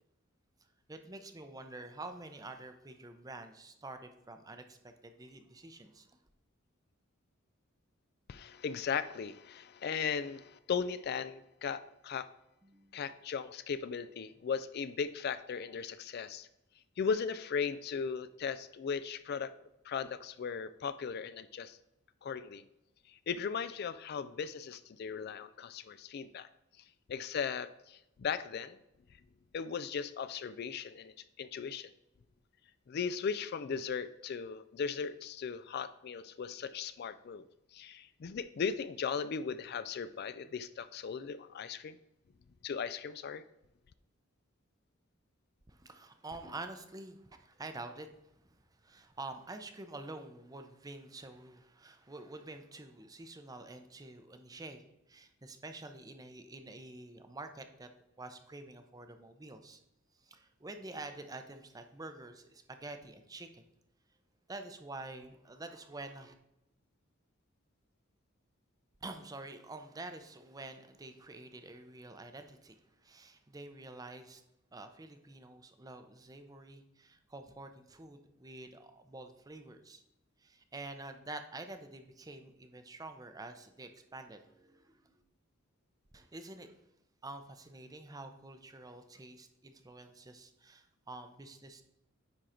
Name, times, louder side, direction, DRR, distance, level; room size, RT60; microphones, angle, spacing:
voice 1, 0.9-6.2 12.6-13.0 45.7-54.8 55.1-57.9 58.2-59.8 60.2-63.6 64.5-66.3 69.0-74.4 74.7-80.0 80.4-85.2 86.1-86.8 87.2-91.8, right 2 dB, 20° right, 7 dB, 0.6 m, -48 dB
voice 2, 8.3-12.3 12.9-16.5 17.0-19.5 19.8-21.8 22.2-22.6 23.1-26.5 27.1-28.8 29.5-31.9 32.9-37.4 37.7-42.0 42.6-43.4, left 6 dB, 50° left, 13 dB, 0.3 m, -37 dB
9.7 x 3.9 x 4.3 m, 0.88 s
head